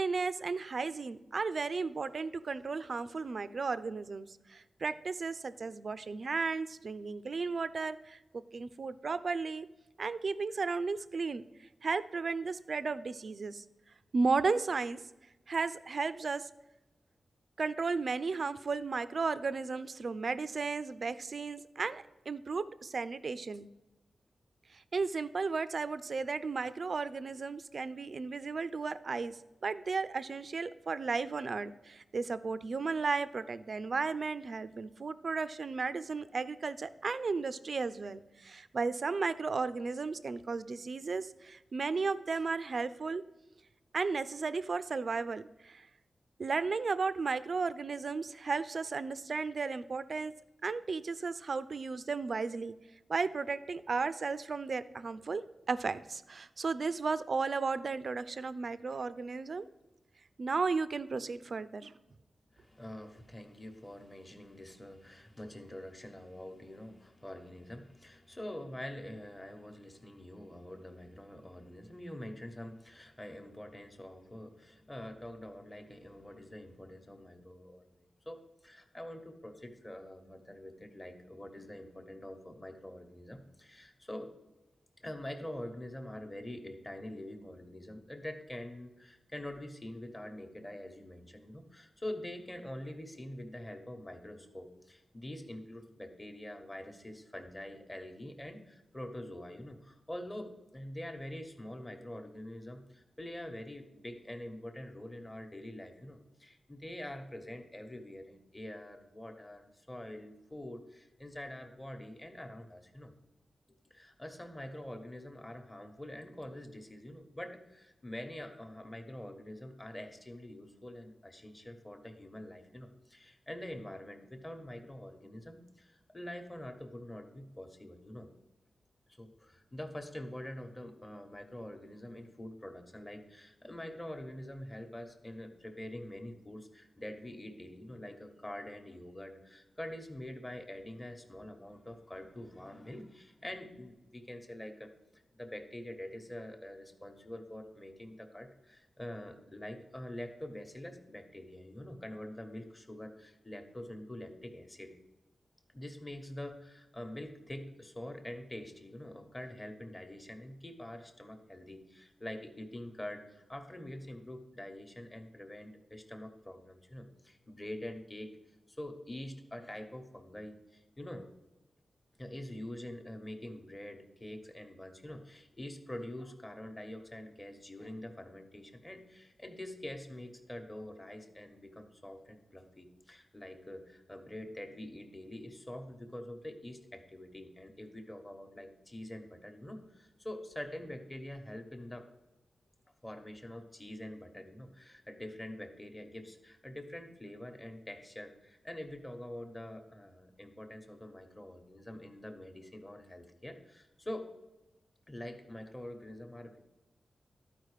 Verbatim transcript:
Cleanliness and hygiene are very important to control harmful microorganisms. Practices such as washing hands, drinking clean water, cooking food properly, and keeping surroundings clean help prevent the spread of diseases. Modern science has helps us control many harmful microorganisms through medicines, vaccines, and improved sanitation. In simple words, I would say that microorganisms can be invisible to our eyes, but they are essential for life on Earth. They support human life, protect the environment, help in food production, medicine, agriculture, and industry as well. While some microorganisms can cause diseases, many of them are helpful and necessary for survival. Learning about microorganisms helps us understand their importance and teaches us how to use them wisely while protecting ourselves from their harmful effects. So, this was all about the introduction of microorganism. Now, you can proceed further. Uh, thank you for mentioning this uh, much introduction about you know organism. So while uh, I was listening you about the microorganism, you mentioned some uh, importance of uh, uh, talked about like uh, what is the importance of microorganism. So I want to proceed uh, further with it, like what is the importance of uh, microorganism. So uh, microorganisms are very uh, tiny living organisms that can cannot be seen with our naked eye, as you mentioned. You know, so they can only be seen with the help of microscope. These includes bacteria, viruses, fungi, algae, and protozoa. You know, although uh, they are very small, microorganisms play a very big and important role in our daily life. You know, they are present everywhere in air, water, soil, food, inside our body, and around us. You know, uh, some microorganisms are harmful and causes disease, you know, but many uh, uh, microorganisms are extremely useful and essential for the human life, you know, and the environment. Without microorganisms, life on earth would not be possible, you know. So the first important of the uh, microorganism in food production, like uh, microorganism help us in uh, preparing many foods that we eat daily, you know, like a curd and yogurt. Curd is made by adding a small amount of curd to warm milk, and we can say like uh, the bacteria that is uh, uh, responsible for making the curd, uh, like uh, lactobacillus bacteria, you know, convert the milk sugar lactose into lactic acid. This makes the uh, milk thick, sour, and tasty. You know, curd help in digestion and keep our stomach healthy. Like eating curd after meals improve digestion and prevent stomach problems. You know, bread and cake. So yeast, a type of fungi. You know, is used in uh, making bread, cakes, and buns. You know, yeast produce carbon dioxide gas during the fermentation, and, and this gas makes the dough rise and become soft and fluffy. Like uh, a bread that we eat daily is soft because of the yeast activity. And if we talk about like cheese and butter, you know, so certain bacteria help in the formation of cheese and butter. You know, a different bacteria gives a different flavor and texture. And if we talk about the uh, importance of the microorganism in the medicine or healthcare, so like microorganisms are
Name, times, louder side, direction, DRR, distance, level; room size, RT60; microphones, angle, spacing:
voice 1, 0.0-8.2 8.5-9.7 10.0-11.4 11.8-13.6 14.1-15.0 15.5-16.5 17.6-23.7 24.9-29.3 29.6-43.2 43.9-45.9 46.4-50.3 50.6-52.7 53.1-55.4 55.7-59.7 60.4-61.9, right 4 dB, 60° right, 14 dB, 0.4 m, -34 dB
voice 2, 62.5-84.3 85.0-113.1 113.8-128.3 129.1-154.9 155.7-168.3 168.7-171.3 172.2-192.1 193.0-204.3 205.1-206.6, left 1 dB, 20° left, 5 dB, 1.1 m, -45 dB
11.5 x 4.7 x 4.9 m, 1.0 s
cardioid pair, 60°, 0 cm